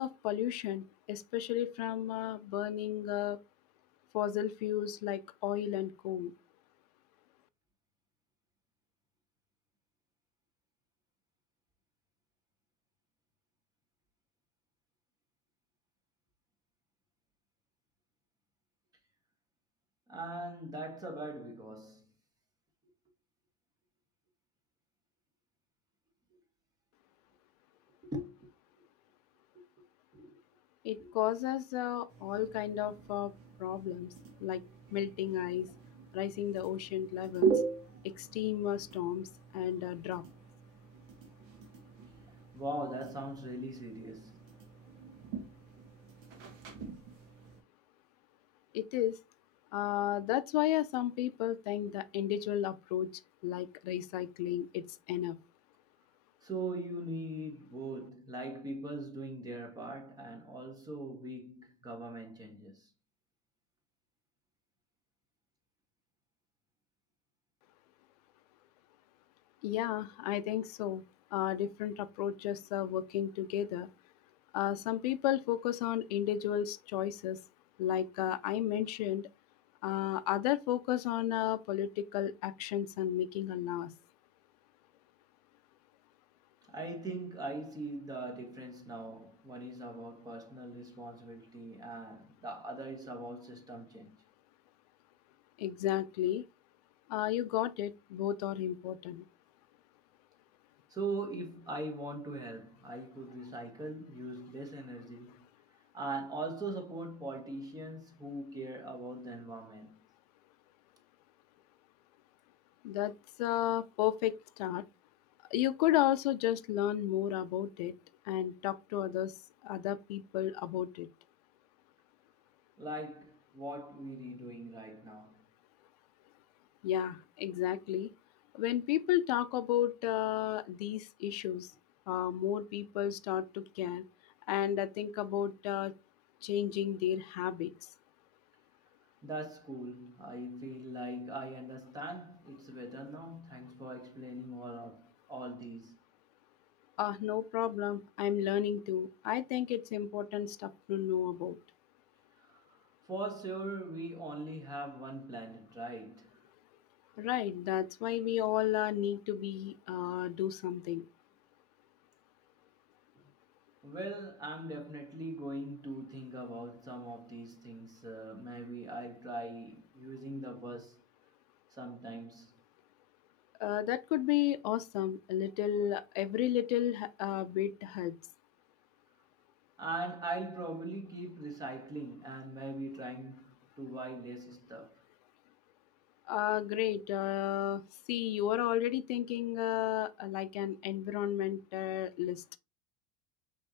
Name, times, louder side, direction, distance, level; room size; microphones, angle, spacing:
voice 1, 0.0-3.4 4.1-6.3 30.8-33.3 33.6-34.1 34.4-34.6 34.9-35.7 36.1-37.5 38.0-40.2 48.7-49.2 49.7-53.1 53.4-55.4 69.6-71.0 71.3-73.9 74.5-77.4 77.8-79.3 79.8-83.9 95.6-96.4 97.1-99.2 112.8-113.1 113.4-114.8 115.5-117.9 118.2-119.3 119.6-121.1 126.8-128.1 128.5-131.7 132.1-134.0 134.5-135.9 136.4-137.7 147.0-151.6 157.2-161.1 173.6-178.2 186.3-192.4, left 12 dB, 90° left, 0.5 m, -33 dB
voice 2, 20.1-22.1 26.3-26.4 28.0-28.5 29.5-29.8 30.1-30.4 31.0-31.1 42.5-44.4 56.4-62.9 86.7-94.2 100.9-105.5 105.9-110.0 122.8-125.4 139.2-146.0 152.4-152.8 153.0-156.4 163.8-171.0 171.7-172.5 179.8-185.0, right 2 dB, 20° right, 1.4 m, -41 dB
sound 1, 32.1-47.6, right 6 dB, 65° right, 1.3 m, -40 dB
5.4 x 3.2 x 2.8 m
supercardioid pair, 120°, 19 cm